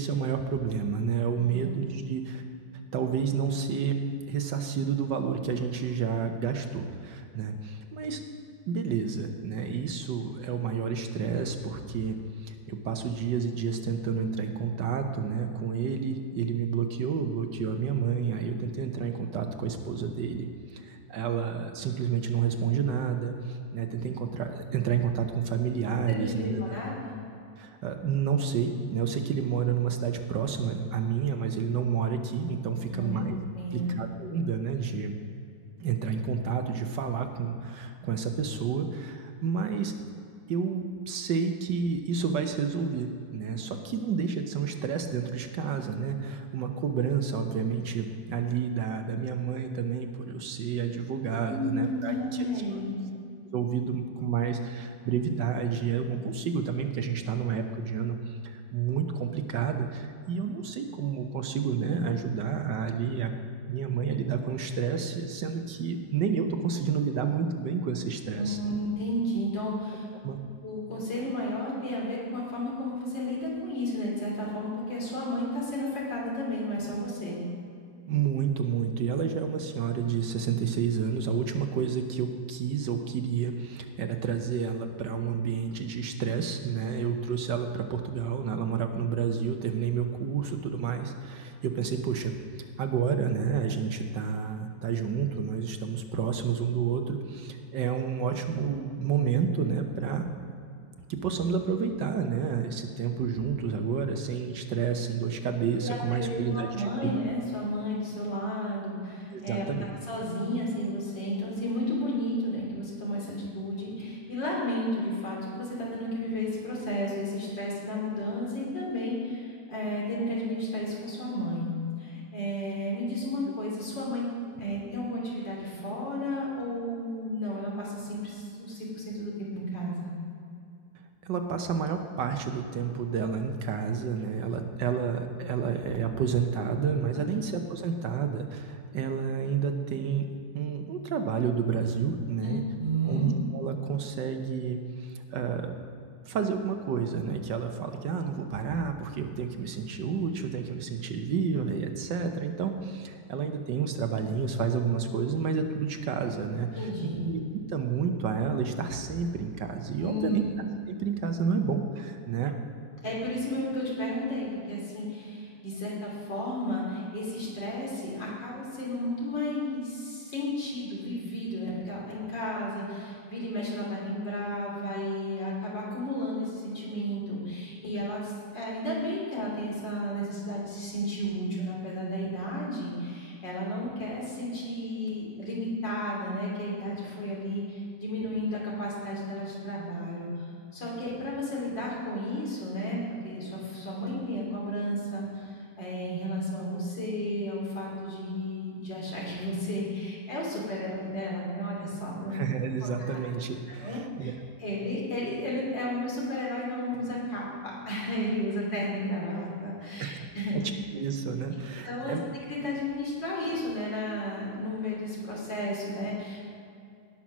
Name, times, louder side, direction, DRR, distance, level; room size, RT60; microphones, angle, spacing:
voice 1, 0.0-2.4 2.9-8.2 8.7-26.8 27.6-33.4 33.7-35.2 35.8-39.9 40.5-52.8 53.5-68.6 70.2-70.4 78.1-92.3 92.8-100.3 101.1-107.1 109.3-109.8 131.2-140.3 140.5-142.6 143.1-145.7 146.3-156.7 157.2-157.5 157.7-160.4 160.9-162.5 202.3-204.3 210.0-210.2 210.9-212.2, right 7 dB, 80° right, 6 dB, 1.6 m, -30 dB
voice 2, 1.4-1.7 26.1-27.2 32.8-33.2 33.6-33.9 51.5-53.0 68.4-70.0 70.6-77.4 105.8-121.7 122.0-124.3 124.6-130.1 142.4-143.3 156.7-157.3 160.0-160.5 163.0-202.4 203.1-203.2 203.7-204.3 204.6-210.6 211.8-212.2 212.5-216.4, equal, 85° left, -4 dB, 3.7 m, -33 dB
17.5 x 5.9 x 6.1 m, 2.4 s
omnidirectional pair, 1.9 m